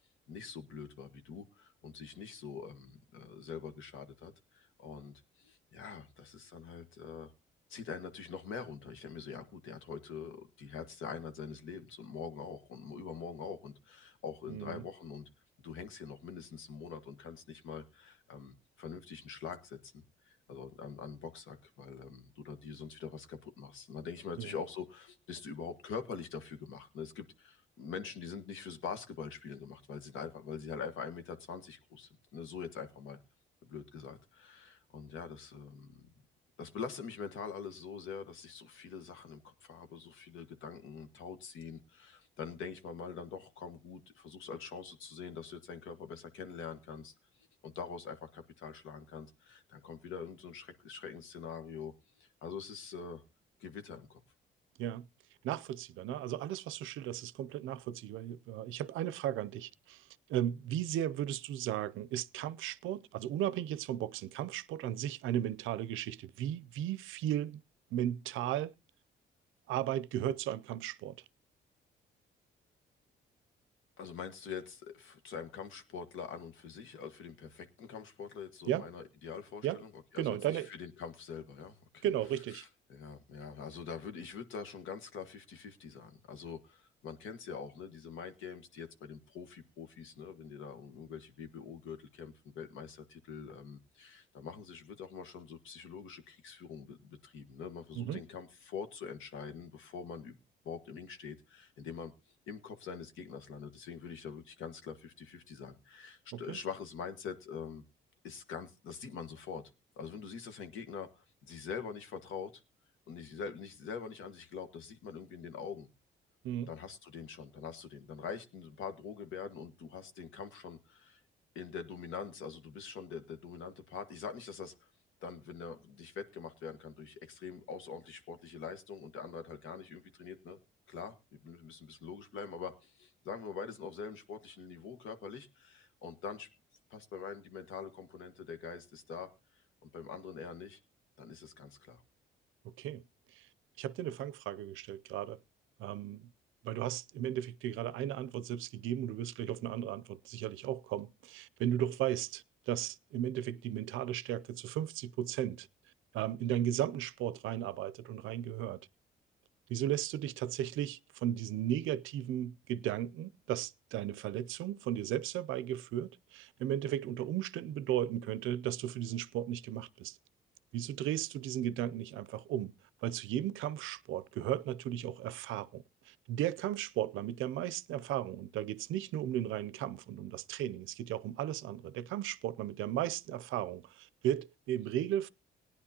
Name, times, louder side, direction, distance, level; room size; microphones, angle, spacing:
voice 1, 0.3-7.3 7.7-15.3 15.6-33.2 33.6-36.1 36.6-47.1 47.6-51.9 52.2-53.2 53.6-54.2 74.0-82.1 82.5-100.4 100.6-102.1 102.5-107.8 108.2-109.6 110.0-112.6 113.1-115.9 116.7-121.2 121.5-124.9 125.2-130.6 130.9-136.5 136.9-139.3 139.8-140.8 141.2-142.0, left 6 dB, 80° left, 1.5 m, -44 dB
voice 2, 14.5-14.8 24.4-24.5 54.8-55.1 55.4-67.6 67.9-68.7 69.7-71.2 78.7-78.9 79.6-79.8 80.2-80.7 82.0-82.6 98.0-98.2 106.3-106.6 116.4-116.7 142.6-143.0 143.3-143.5 143.8-145.4 145.8-146.3 146.6-155.7 156.1-158.8 159.7-170.2 170.7-172.7 173.0-185.3, right 12 dB, 85° right, 0.5 m, -35 dB
18.5 x 10.0 x 2.8 m
cardioid pair, 90°, 20 cm